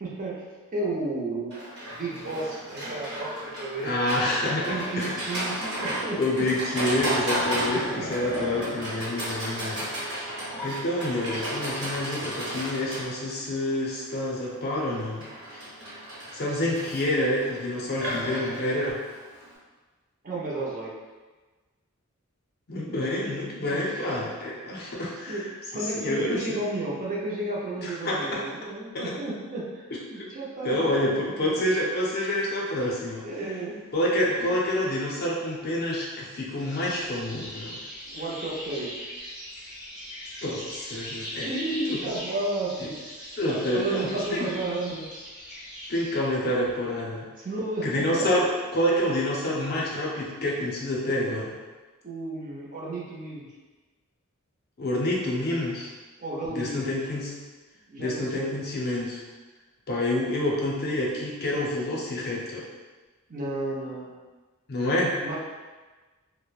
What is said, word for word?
É o Big Boss, aquela bosta também. Ah, o Big Sim, exatamente, que sai atrás também. Então, eu tenho uma outra para ti, não sei se, se estás a par ou não. Sabes em que era os dinossauros viveram? Era? É o Mesozoico. Muito bem, muito bem, pá. Sim, Quando é, quando é que eu senhor. chego ao milhão? Quando é que eu chego a perguntas ao milhão? Já está. Então, olha, p- pode ser, pode ser já esta a próxima. É, Qual é que, é- qual é que era o dinossauro com penas que ficou mais famoso, meu? o Archaeopteryx. Poças, é. Ih, Tu, está tu, fácil. tu, Pá, tu, também não isto sabes tem, mais nada. tem que aumentar a parada. Senão, Que dinossauro, qual é que é o dinossauro mais rápido que é conhecido até agora? o hum, Ornitomimos. O Ornito Mimos? Ou Desse não tenho, Galilimimos. conhec- Já desse não não tenho sei. conhecimento. Pá, eu, eu apontei aqui que era o Velociraptor. Não, não, não. Não é? Ma-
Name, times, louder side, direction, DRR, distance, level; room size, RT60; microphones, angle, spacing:
voice 1, 0.0-0.5 0.7-1.5 1.8-4.0 4.6-6.5 7.6-8.1 20.2-20.9 23.7-24.0 25.3-25.5 25.7-31.6 33.2-33.8 34.4-34.5 38.1-38.9 41.4-43.0 43.4-45.1 47.4-48.3 52.0-53.5 56.2-56.9 57.9-58.5 63.3-64.2 65.2-65.4, right 2 dB, 40° right, -5 dB, 0.6 m, -32 dB
Livestock farm animals working animals, 1.5-19.5, equal, 65° right, 1.2 m, -33 dB
voice 2, 3.8-4.7 4.9-5.2 6.2-10.4 10.6-15.3 15.5-15.6 16.3-19.0 22.7-25.5 25.7-26.6 27.8-28.4 28.9-29.1 30.6-33.2 33.9-37.8 40.4-41.5 41.9-42.0 42.8-42.9 43.4-44.5 45.9-47.3 47.8-51.5 54.8-55.9 56.5-57.3 58.0-59.2 59.9-62.7 64.7-65.2, left 1 dB, 45° left, -4 dB, 0.5 m, -28 dB
sound 1, 36.6-46.2, equal, 5° right, 1.1 m, -40 dB
3.0 x 2.0 x 2.3 m, 1.3 s
head